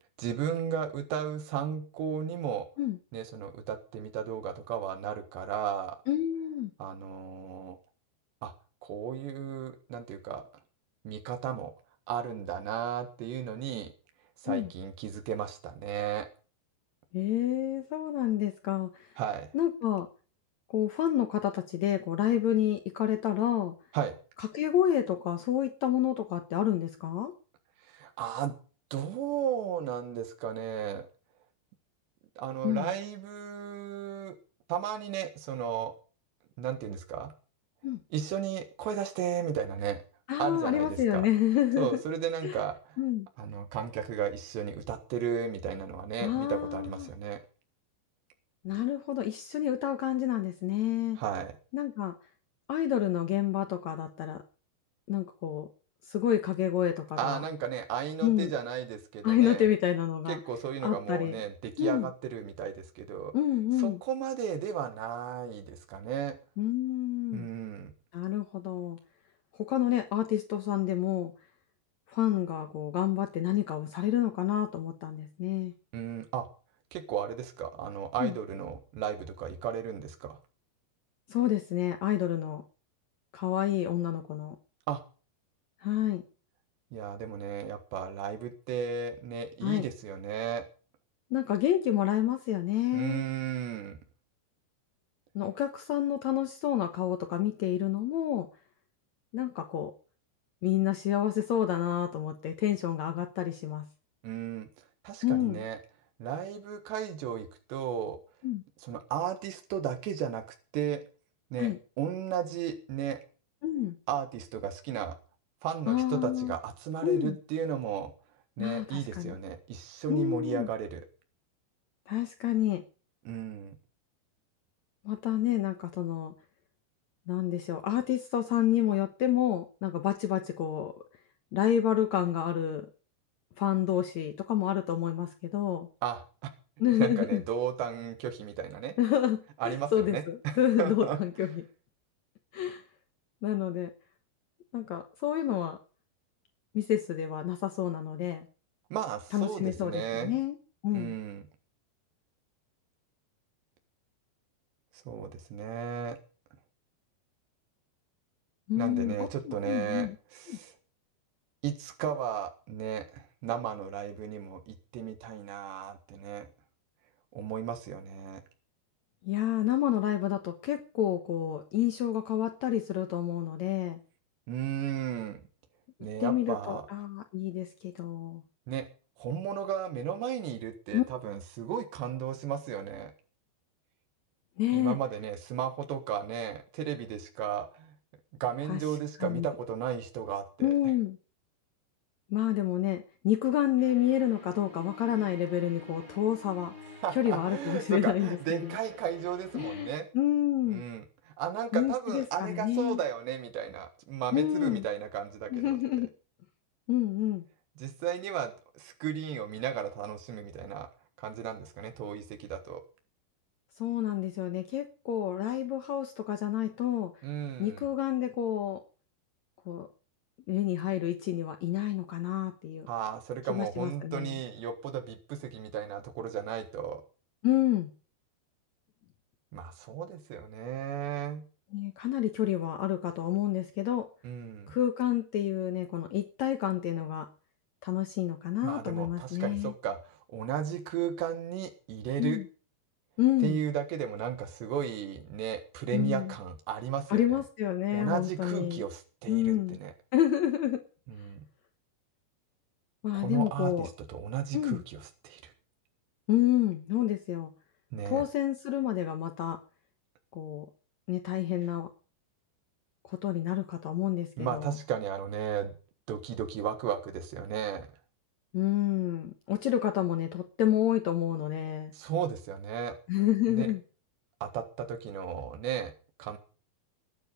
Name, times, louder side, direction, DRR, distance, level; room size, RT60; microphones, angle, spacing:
voice 1, 0.2-2.7 3.1-6.0 6.8-7.8 8.4-8.5 8.8-10.4 11.1-11.7 12.1-13.9 14.4-16.3 19.2-19.5 23.9-24.2 27.8-28.6 28.9-31.1 32.4-34.4 34.7-35.9 36.6-37.3 38.1-40.0 40.4-41.3 41.8-43.0 43.4-47.4 51.2-51.5 57.2-59.7 60.3-63.3 63.8-66.4 67.3-67.9 75.9-76.5 76.9-80.4 84.9-85.0 86.9-90.6 92.9-94.0 104.2-104.7 105.0-105.8 106.2-108.2 108.8-110.4 110.7-111.0 111.5-113.2 114.1-115.2 115.6-118.1 118.6-121.1 123.3-123.8 136.0-136.5 137.0-138.9 139.6-141.2 148.9-150.4 150.9-151.4 155.1-156.2 158.8-160.8 161.6-166.5 167.3-168.4 174.5-175.4 176.0-176.8 178.7-178.9 179.2-183.1 184.7-187.9 188.4-190.7 197.0-200.1 200.7-205.6 207.8-210.9 211.2-212.8 217.2-217.8 222.9-227.0 229.5-231.4 234.2-234.8 238.6-242.4 243.4-247.3 247.9-249.9 251.2-251.5 253.1-255.0 255.2-255.5 257.9-258.2 264.4-265.7 266.1-267.9 271.9-272.9 273.5-273.7 274.4-275.9 276.2-276.4, right 9 dB, 80° right, 6 dB, 3.8 m, -34 dB
voice 2, 6.1-6.7 14.5-14.7 17.1-19.1 19.5-20.1 20.7-23.7 24.4-27.3 32.6-32.9 37.8-38.0 40.3-42.0 42.4-42.6 43.0-43.3 46.2-47.1 48.6-51.2 51.7-52.1 52.7-54.4 55.1-55.7 56.1-57.4 58.2-58.5 59.2-60.4 60.8-61.4 61.8-62.1 63.3-64.0 66.6-67.5 68.1-69.0 69.5-71.3 72.1-75.7 78.2-78.4 81.3-82.6 83.3-84.6 85.8-86.2 89.6-89.9 91.3-93.2 95.4-98.5 99.3-99.9 100.6-103.8 105.2-105.6 108.4-108.6 111.6-111.8 113.6-114.0 115.9-116.5 117.0-117.4 118.6-119.3 120.1-120.7 122.1-122.8 125.1-126.3 127.3-130.9 131.5-132.9 133.6-135.9 136.8-137.4 139.0-139.4 139.7-141.6 142.5-142.8 143.4-143.9 144.7-145.8 146.7-148.5 149.3-150.6 150.8-151.2 158.7-160.2 160.5-160.6 169.2-174.0 176.2-178.4 180.9-181.0 184.6-185.0 188.7-188.8 189.2-189.5 190.6-191.2 192.3-196.7 197.2-198.8 199.5-200.8 201.7-203.0 204.3-204.8 205.5-206.1 206.9-207.4 213.8-217.1 217.6-218.8 219.7-219.9 220.5-222.9 223.5-224.4 227.4-227.9 231.7-234.1 234.7-237.3 237.8-239.7 242.2-242.4 243.2-243.6 245.9-246.3 247.1-248.8 249.3-249.8 250.1-250.8 253.0-253.9 254.5-254.8 256.3-257.5 258.1-259.6 260.3-260.7 261.1-261.9 263.1-264.7 268.5-271.9 273.1-273.8, left 12 dB, 75° left, 7 dB, 1.6 m, -29 dB
sound 1, 193.8-199.9, left 1 dB, 10° right, 7.8 m, -49 dB
20.5 x 10.0 x 5.3 m, 0.38 s
omnidirectional pair, 4.9 m